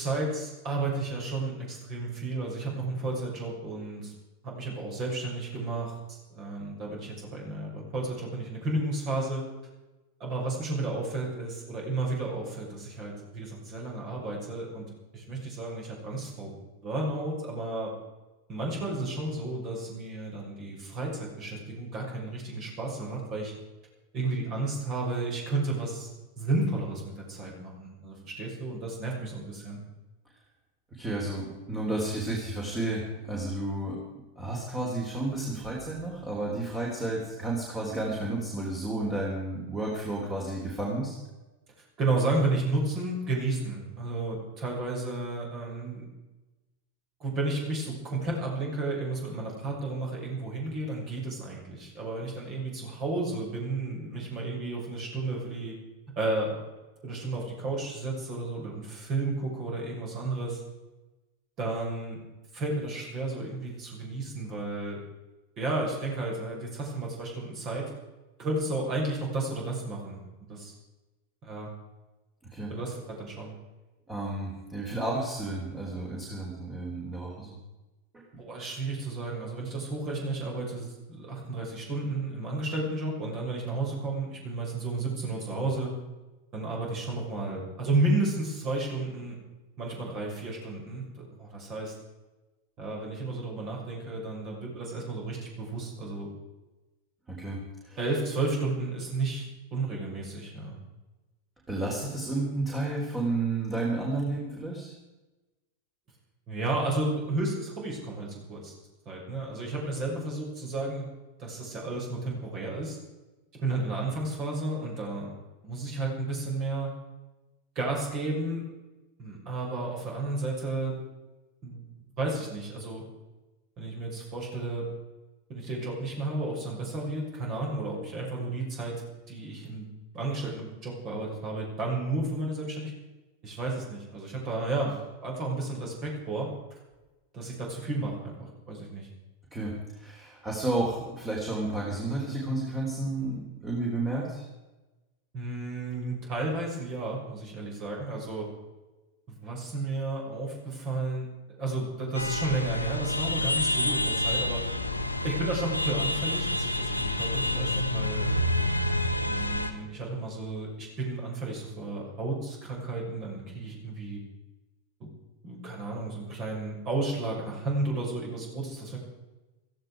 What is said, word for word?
Zeit arbeite ich ja schon extrem viel. Also, ich habe noch einen Vollzeitjob und habe mich aber auch selbstständig gemacht. Ähm, da bin ich jetzt aber in der beim Vollzeitjob bin ich in der Kündigungsphase. Aber was mir schon wieder auffällt, ist oder immer wieder auffällt, dass ich halt, wie gesagt, sehr lange arbeite und ich möchte nicht sagen, ich habe Angst vor Burnout, aber manchmal ist es schon so, dass mir dann die Freizeitbeschäftigung gar keinen richtigen Spaß mehr macht, weil ich irgendwie die Angst habe, ich könnte was Sinnvolleres mit der Zeit machen. Also, verstehst du? Und das nervt mich so ein bisschen. Okay, also nur um dass ich es richtig verstehe, also du hast quasi schon ein bisschen Freizeit noch, aber die Freizeit kannst du quasi gar nicht mehr nutzen, weil du so in deinem Workflow quasi gefangen bist? Genau, sagen wir nicht nutzen, genießen. Also, teilweise, ähm gut, wenn ich mich so komplett ablenke, irgendwas mit meiner Partnerin mache, irgendwo hingehe, dann geht es eigentlich. Aber wenn ich dann irgendwie zu Hause bin, mich mal irgendwie auf eine Stunde für die äh, für 'ne Stunde auf die Couch setze oder so oder 'n Film gucke oder irgendwas anderes, dann fällt mir das schwer, so irgendwie zu genießen, weil, ja, ich denke halt, äh, jetzt hast du mal zwei Stunden Zeit, könntest du auch eigentlich noch das oder das machen. Das, ja, Okay. belastet halt dann schon. Ähm, ja, wie viel arbeitest du denn, also insgesamt in in der Woche so? Boah, ist schwierig zu sagen. Also, wenn ich das hochrechne, ich arbeite s achtunddreißig Stunden im Angestelltenjob und dann, wenn ich nach Hause komme, ich bin meistens so um siebzehn Uhr zu Hause, dann arbeite ich schon noch mal also mindestens zwei Stunden, manchmal drei, vier Stunden. D boah, das heißt, ja, wenn ich immer so drüber nachdenke, dann dann wird mir das erst mal so richtig bewusst. Also, Okay. elf, zwölf Stunden ist nicht unregelmäßig, ja. Belastet es irgendeinen Teil von deinem anderen Leben vielleicht? Ja, also höchstens Hobbys kommen halt zu kurz zur Zeit, ne? Also, ich habe mir selber versucht zu sagen, dass das ja alles nur temporär ist. Ich bin halt in der Anfangsphase und da muss ich halt ein bisschen mehr Gas geben, hm, aber auf der anderen Seite, hm, weiß ich nicht. Also, wenn ich mir jetzt vorstelle, wenn ich den Job nicht mehr habe, ob es dann besser wird, keine Ahnung, oder ob ich einfach nur die Zeit, die ich im Angestelltenjob gearbeitet habe, dann nur für meine Selbstständigkeit ich weiß es nicht. Also, ich habe da, ja, einfach ein bisschen Respekt vor, dass ich da zu viel mache einfach, weiß ich nicht. Okay. Hast du auch vielleicht schon ein paar gesundheitliche Konsequenzen irgendwie bemerkt? Hm, teilweise ja, muss ich ehrlich sagen. Also, was mir aufgefallen also, da das ist schon länger her, das war aber gar nicht so in der Zeit, aber ich bin da schon für anfällig, dass ich das irgendwie körperlich äußert, weil, hm, ich hatte mal so ich bin anfällig so für Hautkrankheiten, dann kriege ich irgendwie so, keine Ahnung, so einen kleinen Ausschlag an der Hand oder so, irgendwas Rotes, das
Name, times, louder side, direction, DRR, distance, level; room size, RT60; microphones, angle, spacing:
voice 1, 0.0-4.1 4.4-9.4 10.2-14.8 15.1-16.5 16.8-17.9 18.5-23.5 24.1-26.1 26.4-29.8 42.0-46.1 47.2-55.8 56.2-56.6 57.0-60.6 61.6-62.2 62.5-65.0 65.6-67.8 68.4-70.2 70.5-70.7 71.4-71.7 72.7-73.5 78.3-85.9 86.5-89.4 89.8-91.9 92.8-96.3 98.0-100.8 106.5-108.7 109.0-111.1 111.4-113.0 113.6-115.3 115.6-116.9 117.7-118.6 119.2-120.9 121.6-121.8 122.2-123.0 123.8-124.9 125.5-129.9 130.1-132.9 133.4-135.0 135.2-136.5 137.3-139.1 145.3-148.5 149.3-151.3 151.6-154.6 155.2-158.3 159.2-164.2 165.0-165.1 165.4-169.0, right 2 dB, 35° right, -1 dB, 6.5 m, -32 dB
voice 2, 30.9-34.0 34.4-41.2 72.5-72.7 74.1-77.6 97.3-97.6 97.8-98.0 101.7-104.9 139.5-144.5, right 2 dB, 15° right, -3 dB, 4.2 m, -32 dB
sound 1, 152.1-159.7, left 1 dB, 85° left, 1.2 m, -28 dB
17.0 x 14.5 x 5.0 m, 1.1 s
figure-of-eight pair, 90°, 0 cm